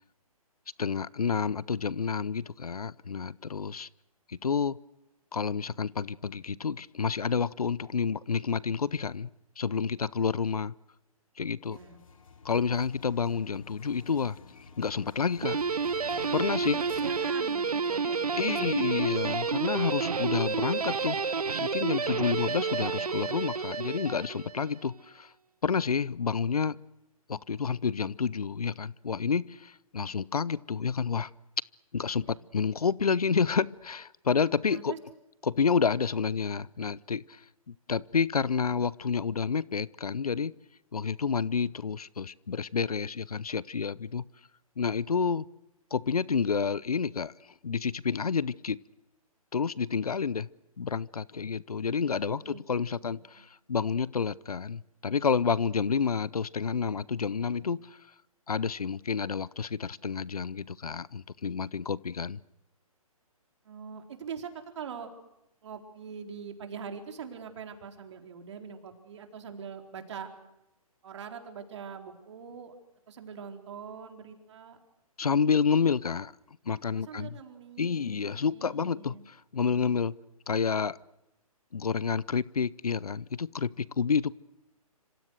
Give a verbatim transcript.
setengah enam atau jam enam gitu, Kak. Nah, terus itu kalau misalkan pagi-pagi gitu gi masih ada waktu untuk nim nikmatin kopi kan, sebelum kita keluar rumah, kayak gitu. Kalau misalkan kita bangun jam tujuh itu, wah, nggak sempat lagi, Kak. Pernah sih. Iya, karena harus udah berangkat tuh, mungkin jam tujuh lima belas sudah harus keluar rumah, Kak, jadi nggak ada sempet lagi tuh. Pernah sih bangunnya waktu itu hampir jam tujuh ya kan. Wah, ini langsung kaget tuh ya kan, wah, nggak sempat minum kopi lagi ini ya kan. Padahal tapi ko Terus kopinya udah ada sebenarnya. Nah, ti tapi karena waktunya udah mepet kan, jadi waktu itu mandi terus, terus beres-beres ya kan, siap-siap gitu. Nah, itu kopinya tinggal ini, Kak, dicicipin aja dikit, terus ditinggalin deh berangkat kayak gitu. Jadi nggak ada waktu tuh kalau misalkan bangunnya telat kan. Tapi kalau bangun jam lima atau setengah enam atau jam enam itu ada sih mungkin ada waktu sekitar setengah jam gitu, Kak, untuk nikmatin kopi kan. oh, itu biasa Kakak kalau ngopi di pagi hari itu sambil ngapain apa? Sambil ya udah minum kopi atau sambil baca koran atau baca buku atau sambil nonton berita? Sambil ngemil, Kak, Oh, makan-makan. sambil Iya, suka banget tuh ngemil. ngemil-ngemil kayak gorengan keripik, iya kan, itu keripik ubi itu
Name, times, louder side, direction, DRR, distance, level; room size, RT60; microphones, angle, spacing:
voice 1, 0.8-3.9 4.3-4.8 5.3-9.3 9.6-10.7 11.4-11.8 12.4-14.4 14.8-15.6 16.3-16.8 18.0-21.2 21.6-25.3 25.6-26.8 27.3-31.3 31.9-34.9 35.4-37.4 37.7-40.5 40.9-44.2 44.8-45.4 45.9-47.3 47.6-48.8 49.5-50.5 50.8-57.9 58.5-62.4 75.2-76.3 76.7-77.4 77.8-80.2 80.5-81.0 81.7-84.4, left 6 dB, 75° left, 23 dB, 0.8 m, -29 dB
sound 1, 11.6-19.6, left 5 dB, 60° left, 3.1 m, -51 dB
voice 2, 11.6-12.0 16.7-19.3 32.2-32.4 34.7-35.0 52.2-52.6 53.0-53.4 63.6-64.5 64.7-65.1 65.6-70.3 71.0-72.7 73.1-74.8 76.9-79.3, right 6 dB, 50° right, 6 dB, 4.3 m, -43 dB
Guitar, 15.4-24.8, right 5 dB, 75° right, 1.2 m, -30 dB
26.5 x 26.5 x 6.6 m, 0.88 s
figure-of-eight pair, 140°, 19 cm